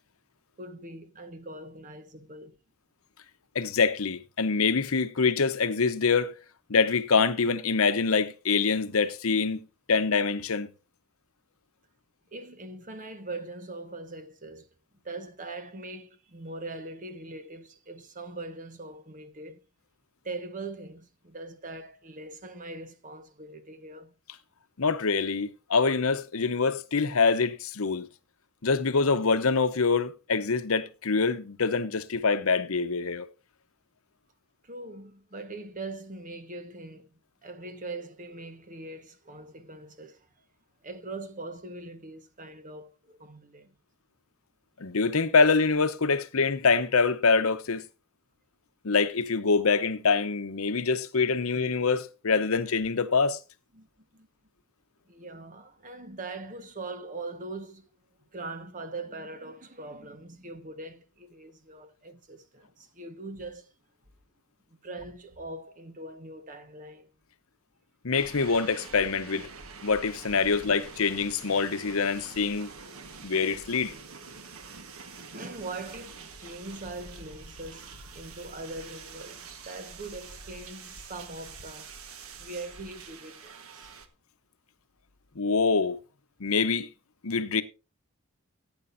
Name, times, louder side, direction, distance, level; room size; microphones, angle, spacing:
voice 1, 0.6-2.6 12.3-14.7 15.0-19.6 20.2-24.1 34.6-40.3 40.8-43.7 53.7-53.9 54.1-54.3 55.1-57.9 58.2-63.7 64.8-67.1 70.5-70.6 75.0-75.1 75.3-81.9 82.4-83.9, right 2 dB, 40° right, 1.3 m, -41 dB
voice 2, 3.5-6.3 6.7-10.7 24.8-28.1 28.6-33.3 44.8-47.8 48.8-53.4 68.0-69.5 69.8-72.7 73.2-73.9 85.4-86.0 86.4-86.9 87.2-87.6, left 4 dB, 80° left, 0.8 m, -25 dB
sound 1, 68.1-84.1, right 4 dB, 80° right, 1.4 m, -46 dB
15.5 x 8.8 x 2.6 m
head